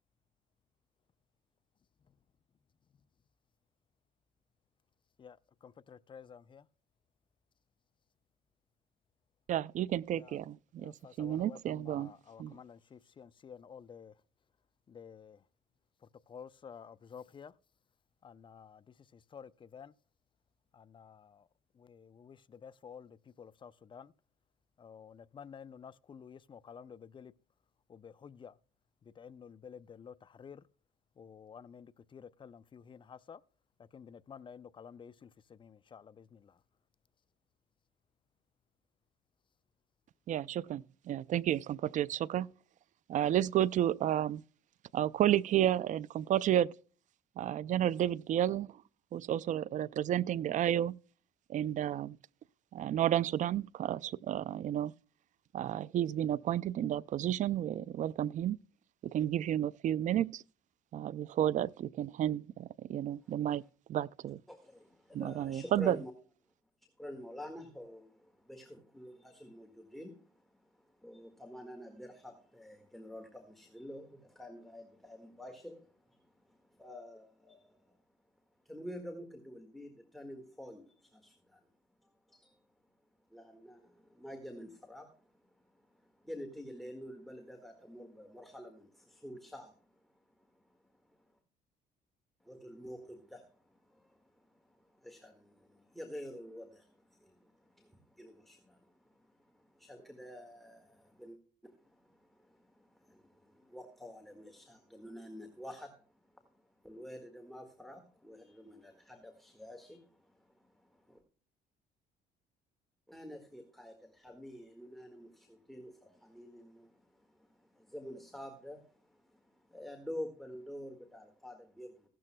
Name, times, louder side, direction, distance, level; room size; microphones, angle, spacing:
voice 1, 5.6-6.6 10.1-10.4 10.8-14.1 14.9-15.4 16.3-17.5 18.2-18.8 19.3-19.9 20.7-21.5 21.8-24.1 24.8-27.3 27.9-28.5 29.2-30.6 31.2-33.4 33.9-36.5, left 7 dB, 30° left, 0.5 m, -52 dB
voice 2, 9.5-10.9 11.2-12.1 12.4-12.6 40.3-42.5 43.1-44.4 44.9-46.7 47.4-48.8 49.1-51.0 51.5-52.2 52.7-54.9 55.5-58.6 59.0-60.4 60.9-63.6 63.9-64.4 65.1-66.0, right 11 dB, 50° right, 0.4 m, -31 dB
voice 3, 64.5-66.1 67.0-78.0 78.7-81.6 82.0-82.7 83.3-90.9 92.4-111.2 113.1-122.1, left 1 dB, ahead, 1.7 m, -49 dB
16.0 x 12.5 x 2.2 m
cardioid pair, 110°, 17 cm